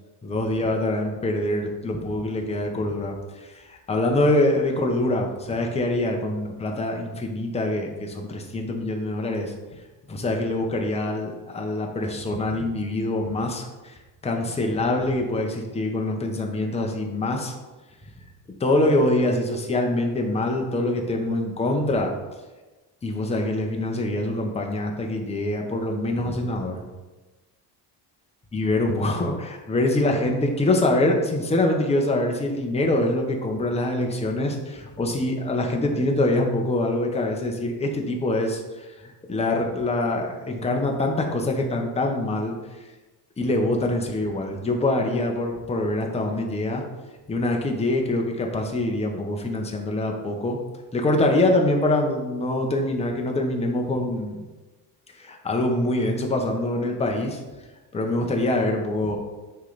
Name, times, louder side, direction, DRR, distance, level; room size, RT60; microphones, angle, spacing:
voice 1, 0.2-3.2 3.4-9.5 10.1-14.0 14.2-17.5 18.6-22.1 23.0-26.8 28.5-38.6 39.0-42.5 43.4-46.8 47.3-50.6 50.9-54.4 55.2-57.4 57.9-59.2, left 1 dB, 15° left, 2 dB, 0.7 m, -24 dB
8.8 x 3.3 x 3.9 m, 1.2 s
cardioid pair, 150°, 42 cm